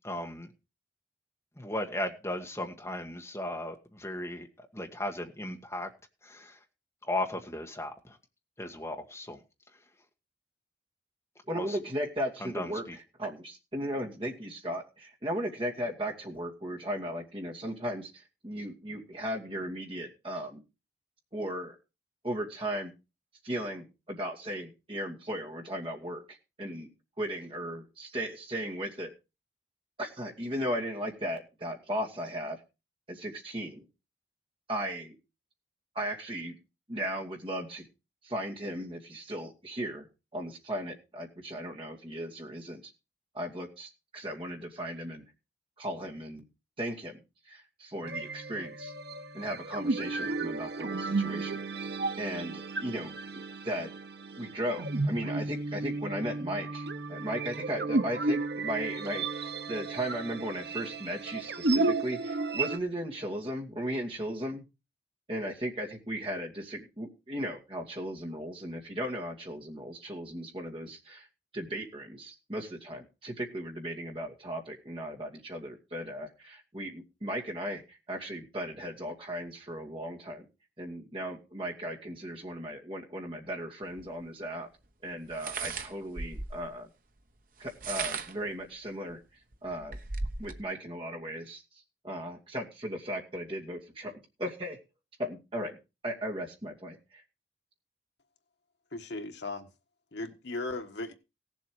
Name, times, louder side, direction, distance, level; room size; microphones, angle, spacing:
voice 1, 0.0-0.5 1.6-5.9 6.2-6.6 7.0-8.2 8.6-9.4 11.6-11.8 12.4-12.9, left 1 dB, 15° left, 1.6 m, -36 dB
voice 2, 11.5-12.8 13.2-20.6 21.3-21.8 22.2-22.9 23.4-26.9 27.2-29.1 30.0-32.6 33.1-33.8 34.7-35.2 35.9-36.6 36.9-37.8 38.2-40.1 40.3-42.8 43.3-45.2 45.8-46.4 46.8-47.2 47.5-48.9 49.3-51.5 52.2-53.2 53.6-53.9 54.4-64.6 65.3-71.3 71.5-80.4 80.8-84.7 85.0-86.9 87.6-89.2 89.6-90.0 90.4-91.6 92.0-94.8 95.2-95.8 96.0-97.2, equal, 30° right, 2.5 m, -36 dB
sound 1, 48.0-62.8, right 3 dB, 70° right, 0.9 m, -33 dB
sound 2, 84.0-84.1 85.3-86.7 87.6-88.5 89.1-89.2 89.5-90.6, right 4 dB, 50° right, 1.1 m, -36 dB
voice 3, 98.9-99.7 100.1-101.1, left 2 dB, 75° left, 1.5 m, -37 dB
17.5 x 7.5 x 4.9 m
head